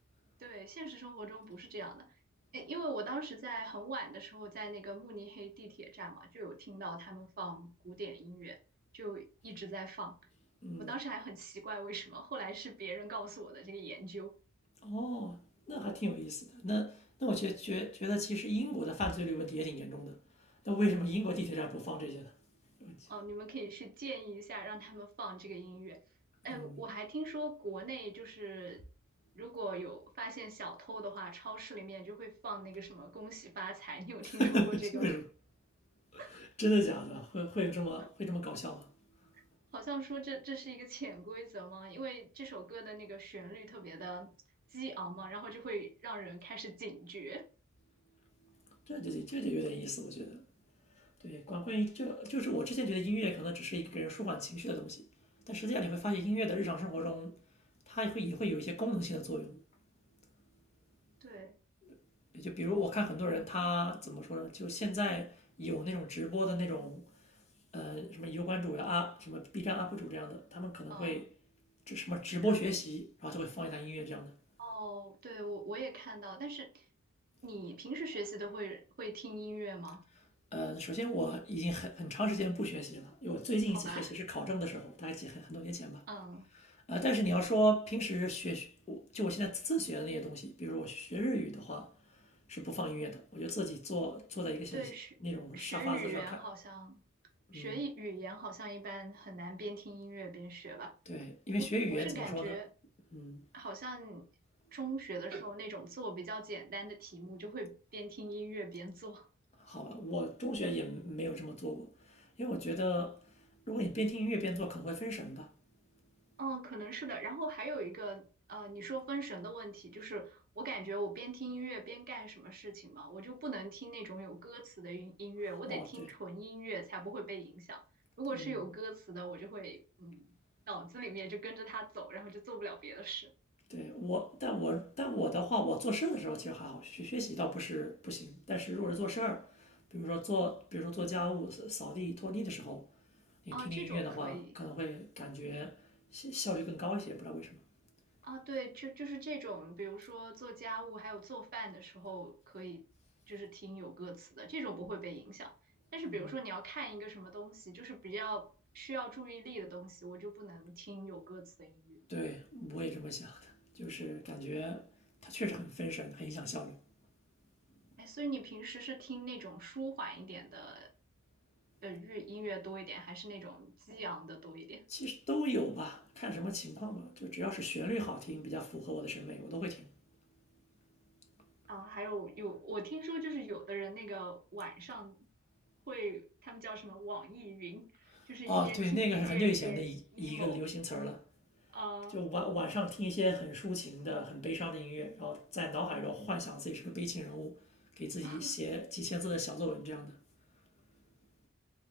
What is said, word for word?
对，现实生活中不是这样的。诶，因为我当时在很晚的时候，在那个慕尼黑地铁站嘛，就有听到他们放古典音乐，就一直在放。我当时还很奇怪为什么，后来是别人告诉我的这个研究。哦，那还挺有意思的。那那我觉觉觉得其实英国的犯罪率问题也挺严重的。那为什么英国地铁站不放这些呢？哦，你们可以去建议一下，让他们放这个音乐。哎，我还听说国内就是如果有发现小偷的话，超市里面就会放那个什么"恭喜发财"，你有听说过这个吗？真的假的？会会这么会这么搞笑吗？好像说这这是一个潜规则吗？因为这首歌的那个旋律特别的激昂嘛，然后就会让人开始警觉。这就这就有点意思，我觉得。对，关关于这就是我之前觉得音乐可能只是一个给人舒缓情绪的东西，但实际上你会发现音乐的日常生活中，它会也会有一些功能性的作用。对，就比如我看很多人他怎么说呢？就现在有那种直播的那种，呃，什么油管主呀啊，什么 B 站 U P 主这样的，他们可能哦会这什么直播学习，然后就会放一段音乐这样的。哦，对，我我也看到，但是你平时学习都会会听音乐吗？呃，首先我已经很很长时间不学习了，因为我最近一好吧，次学习是考证的时候，大概几很很多年前吧。嗯呃，但是你要说平时学我就我现在自学的那些东西，比如我学日语的话，是不放音乐的，我就自己坐坐在一个像对，学那种沙学发子语言上看。好像学一语言好像一般很难边听音乐边学吧。对，因为学语言我我是怎么说呢？感觉嗯，好像中学的时候那种做比较简单的题目，就会边听音乐边做。好吧，我中学也没有这么做过，因为我觉得如果你边听音乐边做，可能会分神吧。嗯，可能是的。然后还有一个呃，你说分神的问题，就是我感觉我边听音乐边干什么事情嘛，我就不能听那种有歌词的音音乐，我得哦，听对，纯音乐才不会被影响。如果是有歌词的，我就会嗯，脑子里面就跟着它走，然后就做不了别的事。对我，但我但我的话，我做事的时候其实还好，学学习倒不是不行，但是如果是做事儿，比如说做，比如说做家务、扫地、拖地的时候，你啊，听听这种音乐的话，可以。可能会感觉效效率更高一些，不知道为什么。啊，对，就就是这种，比如说做家务还有做饭的时候，可以就是听有歌词的，这种不会被影响。但是比如说你要看一个什么东西，就是比较需要注意力的东西，我就不能听有歌词的音乐。对，我也这么想的，就是感觉它确实很分神，很影响效率。哎，所以你平时是听那种舒缓一点的呃乐音乐多一点，还是那种激昂的多一点？其实都有吧，看什么情况吧，就只要是旋律好听，比较符合我的审美，我都会听。啊，还有有，我听说就是有的人那个晚上会，他们叫什么网易云，就是一哦，对，边听那个是很久以音乐一前的一边 一个流 emo。行词儿了。啊，就晚晚上听一些很抒情的、很悲伤的音乐，然后在脑海中幻想自己是个悲情人物，给自己写几千字的小作文这样的。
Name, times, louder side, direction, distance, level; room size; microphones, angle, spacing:
voice 1, 0.4-2.1 2.5-8.6 8.9-10.2 10.8-14.3 23.1-26.0 26.4-28.8 29.4-35.0 36.2-36.3 39.7-44.3 44.7-47.5 61.2-61.6 70.9-71.2 72.5-72.8 74.6-76.8 77.4-80.0 83.7-84.1 86.1-86.5 94.7-95.2 95.5-97.0 97.5-100.9 101.6-102.7 103.5-104.3 104.7-109.3 116.4-127.8 128.2-130.3 130.7-133.3 143.5-144.5 148.2-152.8 153.3-155.5 155.9-158.5 158.7-162.0 168.0-170.9 171.8-174.8 181.7-185.2 185.9-189.8 190.1-190.6 191.7-192.2 198.2-198.6, right 2 dB, 45° right, 0.6 m, -42 dB
voice 2, 10.6-11.0 14.8-15.4 15.7-20.2 20.6-22.3 22.8-23.1 26.5-26.8 34.4-35.2 36.1-38.9 48.9-50.5 51.0-55.0 55.5-57.4 57.9-59.6 61.8-61.9 62.3-67.0 67.7-71.3 71.9-74.3 80.5-86.0 86.9-91.9 92.5-94.9 95.2-96.4 97.5-97.8 101.1-102.6 103.1-103.4 109.6-113.2 113.7-115.5 125.7-126.1 128.3-128.6 133.7-142.9 143.5-145.9 146.1-147.6 156.1-156.3 162.1-164.9 165.2-166.8 174.9-179.9 188.5-191.2 192.1-197.6 198.0-200.2, equal, 35° left, 0.6 m, -36 dB
2.9 x 2.0 x 3.5 m
head